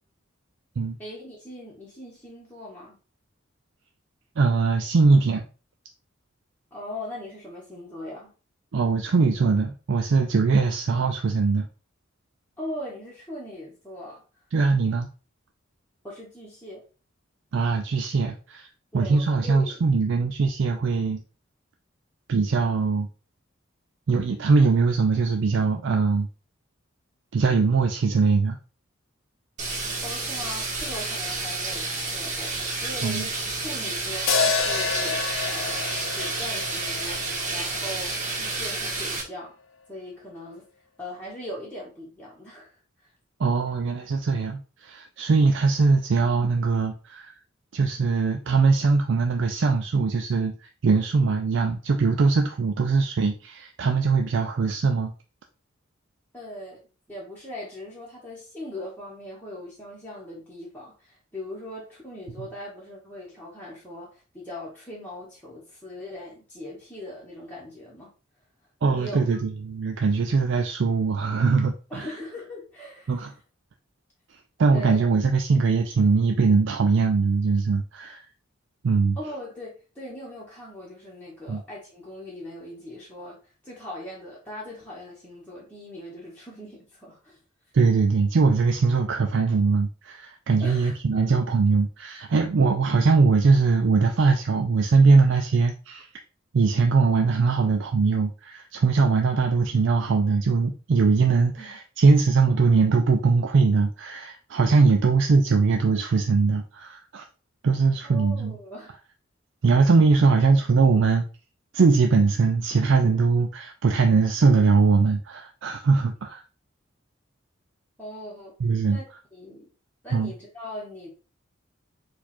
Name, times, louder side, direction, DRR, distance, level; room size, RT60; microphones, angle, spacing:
voice 1, 1.0-3.0 6.7-8.3 12.6-14.2 16.0-16.8 18.9-19.8 30.0-39.6 39.9-40.7 41.0-43.1 56.3-56.8 57.1-68.1 68.9-69.3 71.9-73.3 74.7-75.0 79.2-87.4 90.6-91.4 101.6-101.8 108.0-109.0 110.3-110.7 118.0-118.6 118.9-119.0 119.3-119.7 120.0-121.1, left 1 dB, 10° left, -6 dB, 1.1 m, -40 dB
voice 2, 4.4-5.4 8.7-11.7 14.5-15.1 17.5-18.7 18.9-21.2 22.3-23.1 24.1-26.3 27.3-28.6 33.0-33.3 43.4-47.3 47.7-50.5 50.8-55.1 62.4-62.5 68.8-72.1 73.1-73.3 74.6-78.3 78.8-79.2 81.5-81.6 87.7-96.1 96.5-107.2 107.6-108.6 109.6-111.2 111.7-116.4 118.6-119.0 120.1-120.3, right 4 dB, 65° right, 4 dB, 0.4 m, -21 dB
sound 1, 29.6-39.2, right 3 dB, 40° right, 1.4 m, -30 dB
sound 2, 34.3-38.5, left 5 dB, 90° left, 0.7 m, -29 dB
4.6 x 2.4 x 4.3 m, 0.35 s
head